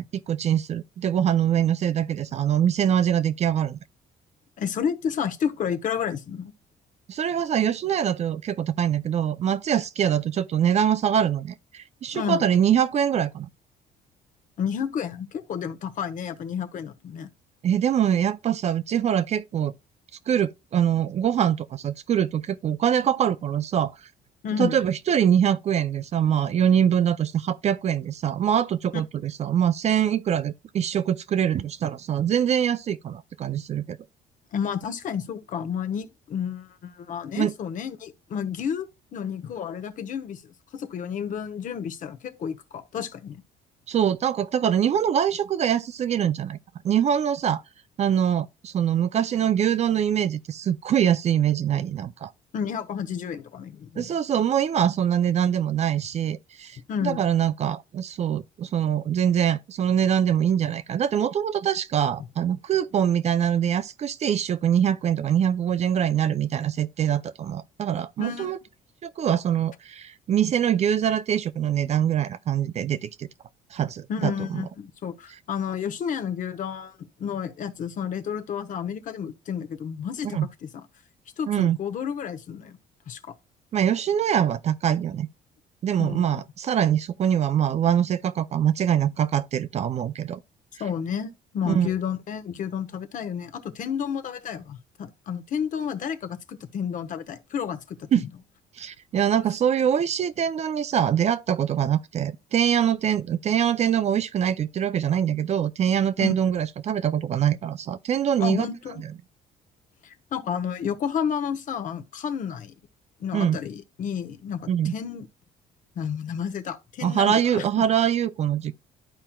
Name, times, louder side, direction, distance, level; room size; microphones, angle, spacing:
voice 1, 0.0-3.8 7.1-13.5 17.6-19.7 20.3-23.9 24.6-34.0 37.4-37.5 43.9-46.6 46.8-47.6 48.0-52.3 54.0-68.6 69.0-73.3 73.7-74.6 80.2-80.5 81.5-81.8 83.7-85.3 85.8-90.4 91.6-91.9 98.1-98.2 98.8-108.7 113.3-113.6 114.7-114.9 117.0-118.7, right 9 dB, 40° right, 0.4 m, -24 dB
voice 2, 4.6-6.5 12.1-12.4 14.6-17.3 24.4-24.7 34.5-43.4 52.5-54.1 56.9-57.2 68.2-68.5 74.1-80.9 81.4-82.8 83.1-83.4 86.0-86.4 90.8-98.3 106.2-106.3 108.4-109.0 110.0-112.7 113.2-115.3 116.0-117.8, left 7 dB, 50° left, 0.8 m, -31 dB
12.5 x 4.4 x 2.2 m
cardioid pair, 110°, 17 cm